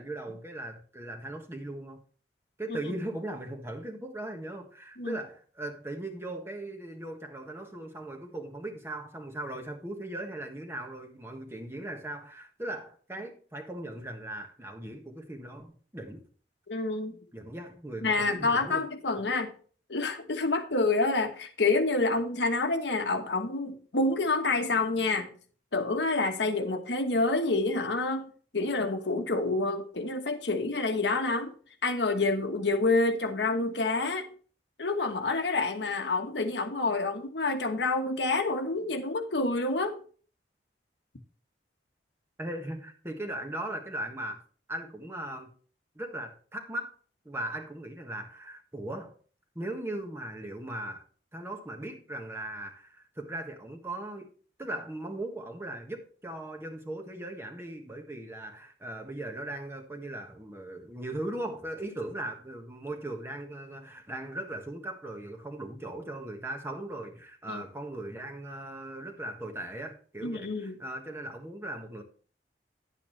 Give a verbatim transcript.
vô đầu cái là là Thanos đi luôn không? Cái tự nhiên nó cũng làm mình hụt hẫng cái phút đó em nhớ không? Ừ. Tức là uh, tự nhiên vô cái vô chặt đầu Thanos luôn, xong rồi cuối cùng không biết sao, xong rồi sao rồi sao cứu thế giới hay là như thế nào, rồi mọi người chuyện diễn ra sao. Tức là cái phải công nhận rằng là đạo diễn của cái phim đó đỉnh. Ừ. Dẫn dắt người mà có có cái phần á nó mắc cười đó là kiểu giống như là ông Thanos đó nha, ông ông búng cái ngón tay xong nha, tưởng là xây dựng một thế giới gì chứ hả, kiểu như là một vũ trụ kiểu như là phát triển hay là gì đó lắm, ai ngờ về về quê trồng rau nuôi cá. Lúc mà mở ra cái đoạn mà ổng tự nhiên ổng ngồi ổng trồng rau nuôi cá rồi, đúng nhìn cũng mắc cười luôn á. Thì cái đoạn đó là cái đoạn mà anh cũng uh, rất là thắc mắc, và anh cũng nghĩ rằng là ủa nếu như mà liệu mà Thanos mà biết rằng là thực ra thì ổng có, tức là mong muốn của ổng là giúp cho dân số thế giới giảm đi, bởi vì là uh, bây giờ nó đang uh, coi như là uh, nhiều thứ đúng không, ý tưởng là uh, môi trường đang uh, đang rất là xuống cấp rồi, không đủ chỗ cho người ta sống rồi, uh, ừ. con người đang uh, rất là tồi tệ á, kiểu ừ. vậy, uh, cho nên là ổng muốn là một nước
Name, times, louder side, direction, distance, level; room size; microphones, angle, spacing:
voice 1, 0.0-2.0 2.6-16.2 17.3-18.8 42.4-44.4 44.7-45.5 45.9-46.9 47.2-49.1 49.5-51.0 51.3-54.3 54.6-72.0, right 1 dB, 15° right, 1.4 m, -38 dB
voice 2, 16.7-17.2 18.0-19.5 19.9-25.3 25.7-28.3 28.5-31.5 31.8-34.3 34.8-40.0 67.5-67.6 70.2-70.7, left 3 dB, 80° left, 1.2 m, -28 dB
10.5 x 8.3 x 3.2 m
head